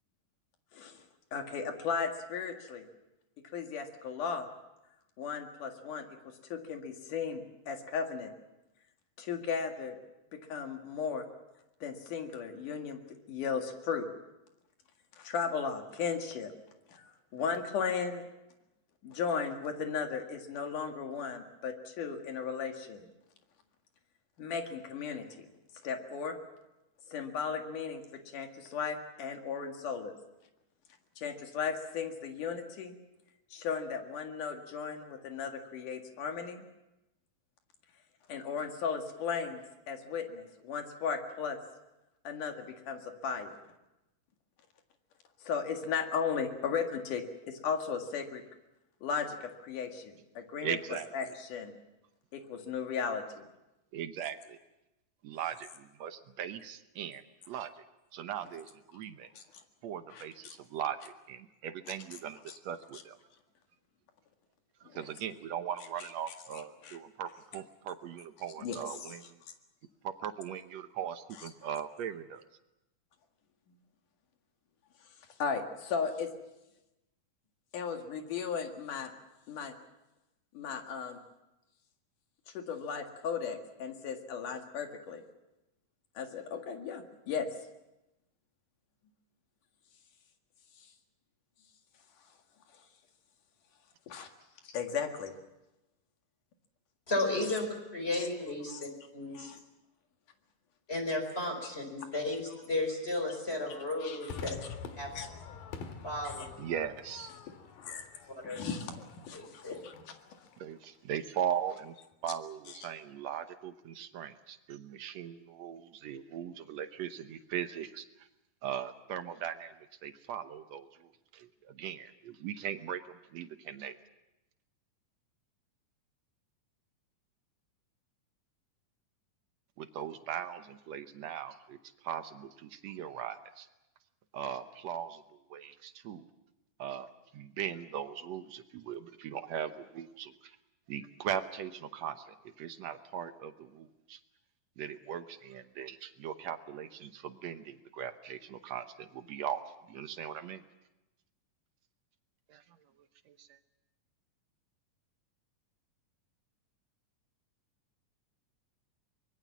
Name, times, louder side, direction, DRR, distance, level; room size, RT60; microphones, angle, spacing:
voice 1, 0.7-1.0 1.3-2.8 3.5-4.5 5.2-6.1 6.5-8.3 9.2-10.0 10.3-11.3 11.8-13.0 13.3-14.1 15.2-16.5 16.9-17.0 17.3-18.2 19.0-23.1 24.4-25.5 25.8-26.4 27.1-30.1 31.2-32.9 33.5-36.6 38.3-41.6 42.2-43.5 45.4-48.4 49.0-51.7 52.3-53.5 59.4-59.5 60.1-60.6 64.9-65.0 66.8-67.0 68.6-68.8 75.4-76.3 77.7-79.1 79.5-79.7 80.5-81.2 82.5-85.2 86.2-87.5 94.1-94.3 94.6-95.3 98.1-98.3 98.7-98.8 99.3-99.6 104.0-104.5 105.1-105.3 106.2-106.5 107.8-108.1 108.4-110.2, left 6 dB, 70° left, 4 dB, 3.5 m, -36 dB
voice 2, 50.6-51.4 53.9-54.6 55.2-57.8 58.1-59.3 59.8-62.4 62.6-63.2 64.8-69.4 70.0-72.4 106.6-107.3 110.6-112.0 112.2-118.3 118.6-124.0 129.8-133.7 134.3-136.3 136.8-140.6 140.9-144.2 144.8-149.6 149.9-150.6 152.5-152.6 153.3-153.6, right 9 dB, 65° right, 9 dB, 1.8 m, -39 dB
voice 3, 97.1-97.7 97.9-99.5 100.9-104.6 105.0-105.1 106.0-106.4 108.4-108.6 109.3-109.8, left 2 dB, 15° left, 4 dB, 4.6 m, -34 dB
Crowd / Fireworks, 104.3-110.8, left 6 dB, 90° left, 3.4 m, -47 dB
24.0 x 21.5 x 7.2 m, 0.97 s
omnidirectional pair, 3.8 m